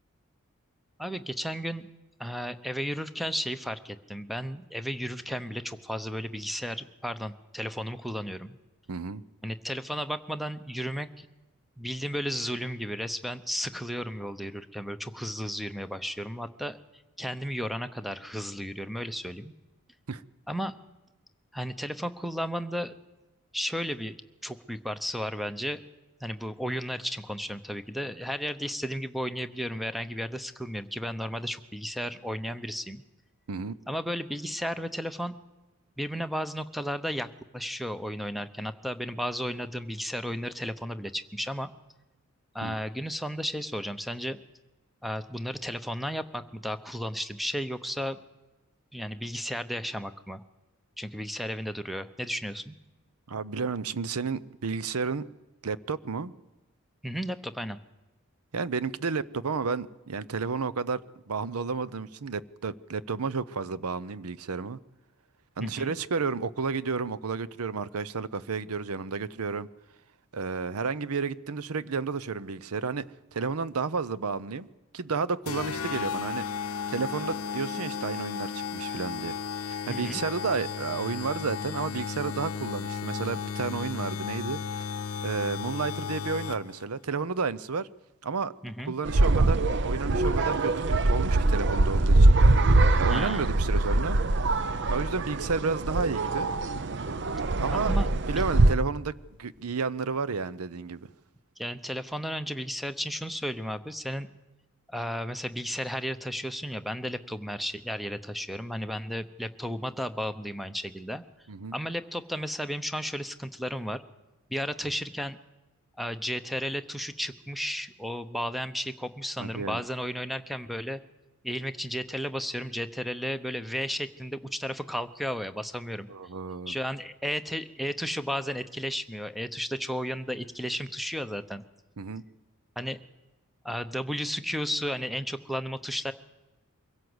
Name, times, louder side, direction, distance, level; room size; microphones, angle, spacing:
voice 1, 1.0-1.9 2.2-8.6 9.4-11.3 11.8-16.8 17.2-19.5 20.5-20.7 21.5-22.9 23.5-25.8 26.2-33.0 33.9-35.3 36.0-37.3 37.5-41.7 42.5-44.4 45.0-48.2 48.9-50.4 51.0-52.7 57.0-57.8 65.6-65.9 79.9-80.2 88.6-88.9 93.1-93.5 97.7-98.1 98.3-98.4 101.6-104.3 104.9-111.2 111.7-114.0 114.5-115.4 116.0-121.0 121.4-126.1 126.7-131.6 132.8-133.0 133.6-136.1, equal, ahead, 0.8 m, -34 dB
voice 2, 8.9-9.2 20.1-20.2 33.5-33.7 42.6-42.7 53.3-55.2 55.6-56.3 58.5-64.8 65.6-69.7 70.3-73.0 73.3-74.7 74.9-76.4 76.9-79.4 79.6-84.9 85.2-87.9 88.2-88.5 88.8-94.2 94.9-96.5 97.6-97.9 98.3-99.1 99.4-101.1 111.5-111.7 119.4-119.8 126.1-126.7 132.0-132.2, right 5 dB, 85° right, 0.7 m, -31 dB
sound 1, 75.5-86.8, left 6 dB, 70° left, 0.7 m, -34 dB
sound 2, 89.1-98.8, right 2 dB, 55° right, 0.7 m, -23 dB
24.0 x 16.5 x 8.0 m
head